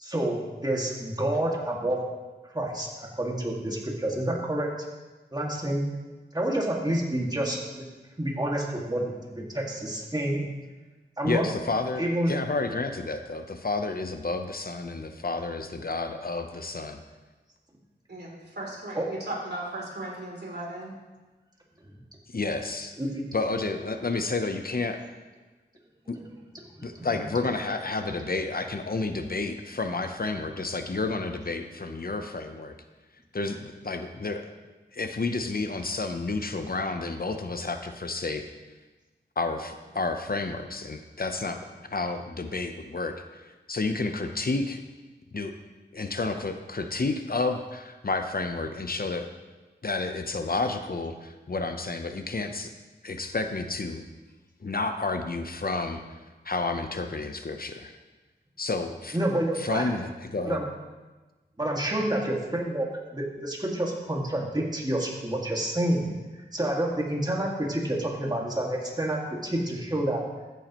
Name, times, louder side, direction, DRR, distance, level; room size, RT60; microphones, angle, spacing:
voice 1, 0.0-2.0 2.5-4.7 5.3-5.8 6.3-7.8 8.2-10.4 11.2-11.4 12.0-12.4 18.9-19.1 23.0-23.2 27.0-27.1 59.1-59.9 60.5-60.6 61.6-62.9 63.1-66.1 66.5-70.2, right 1 dB, 20° right, -2 dB, 2.1 m, -28 dB
voice 2, 11.2-17.0 22.3-22.9 23.3-25.0 26.1-26.2 26.8-32.7 33.3-34.5 34.9-38.4 39.4-44.8 45.3-45.5 45.9-49.3 49.8-52.7 53.0-54.1 54.6-56.2 56.4-57.9 58.6-59.2 59.5-60.6, left 3 dB, 55° left, 6 dB, 0.8 m, -30 dB
voice 3, 18.1-20.9, right 1 dB, 70° right, -3 dB, 3.2 m, -36 dB
14.5 x 9.3 x 3.1 m, 1.2 s
wide cardioid pair, 60°, 19 cm